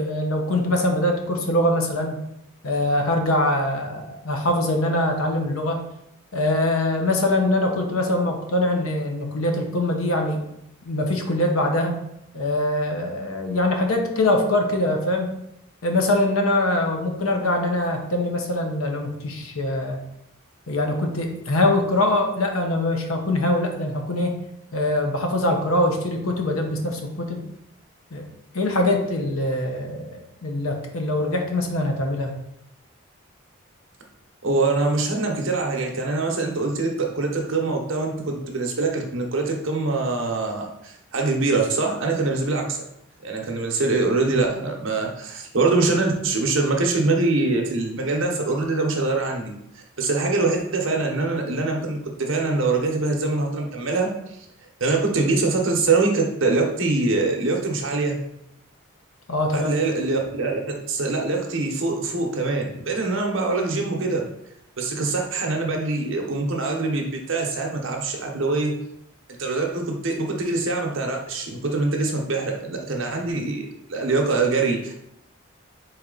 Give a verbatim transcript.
لو كنت مثلا بدأت كورس لغة مثلا، آه، هرجع آه، هحافظ ان انا اتعلم اللغة. آه، مثلا ان انا كنت مثلا مقتنع ان إن كليات القمة دي يعني مفيش كليات بعدها. آه، يعني حاجات كده، افكار كده، فاهم؟ آه، مثلا ان انا ممكن ارجع ان انا اهتم مثلا لو كنتش آه، يعني كنت هاوي قراءة، لا أنا مش هكون هاوي، لا ده أنا هكون إيه، آه، بحافظ على القراءة واشتري كتب أدبس نفسي الكتب. إيه الحاجات اللي, اللي لو رجعت مثلا هتعملها؟ وانا مش هندم كتير على حاجات. يعني انا مثلا انت قلت لي ك- كليه القمه وبتاع، وانت كنت بالنسبه لك ان كليه القمه حاجه كبيره، صح؟ انا كان بالنسبه لي عكسك. يعني كان بالنسبه لي اوريدي لا، ما برضه مش انا مش مش- ما كانش في دماغي في المجال ده، فاوريدي ده مش هيتغير عندي. بس الحاجه الوحيده فعلا ان انا اللي انا ممكن كنت فعلا لو رجعت بيها الزمن هفضل مكملها، لان انا كنت جيت في فتره الثانوي كانت لياقتي لياقتي مش عاليه. أه عارف اللي هي تمام. اللي اللي- كانت لا لياقتي فوق فوق كمان، بعيد ان انا بقى ولا جيم وكده. بس كان صح ان انا بجري، ممكن اجري بالثلاث ساعات ما اتعبش. عارف اللي هو ايه، انت لو لعبت ممكن ت- ممكن تجري ساعه ما بتعرقش من كتر ما انت جسمك بيحرق. لا كان عندي لا لياقه جري.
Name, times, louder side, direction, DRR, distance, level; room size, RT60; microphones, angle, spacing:
voice 1, 0.0-2.2 2.6-5.8 6.3-10.4 10.8-12.0 12.3-15.3 15.8-20.0 20.7-24.4 24.7-27.4 28.1-28.2 28.5-32.4 59.3-59.7, left 1 dB, 80° left, 3 dB, 0.8 m, -23 dB
voice 2, 34.4-42.8 43.2-54.5 54.8-58.2 59.5-64.3 64.8-68.8 69.4-75.1, right 3 dB, 65° right, 1 dB, 0.8 m, -24 dB
4.2 x 3.1 x 3.8 m, 0.79 s
head